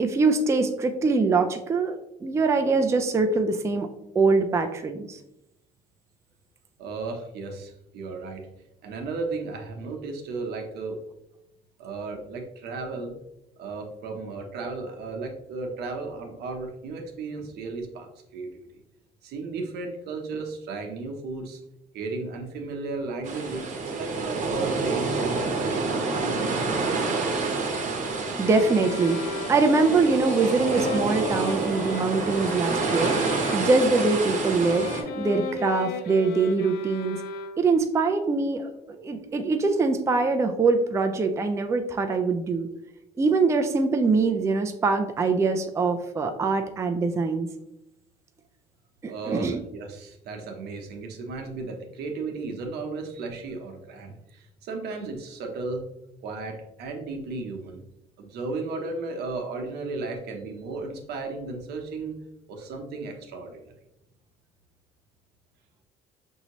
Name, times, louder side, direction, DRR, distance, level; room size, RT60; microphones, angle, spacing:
voice 1, 0.0-3.9 4.1-5.2 28.4-29.2 29.5-33.2 33.5-37.2 37.6-38.7 39.0-42.7 43.2-47.5 49.0-49.6, right 3 dB, 15° right, 5 dB, 0.4 m, -23 dB
voice 2, 6.8-8.5 8.8-11.0 11.8-13.1 13.6-18.7 19.2-21.6 21.9-26.9 49.1-55.8 56.2-57.8 58.2-62.2 62.5-63.7, right 3 dB, 75° right, 3 dB, 0.9 m, -34 dB
sound 1, 23.2-35.0, right 3 dB, 50° right, 0.9 m, -28 dB
sound 2, 28.4-37.9, left 4 dB, 65° left, 0.5 m, -36 dB
5.4 x 2.7 x 2.9 m, 0.88 s
cardioid pair, 110°, 17 cm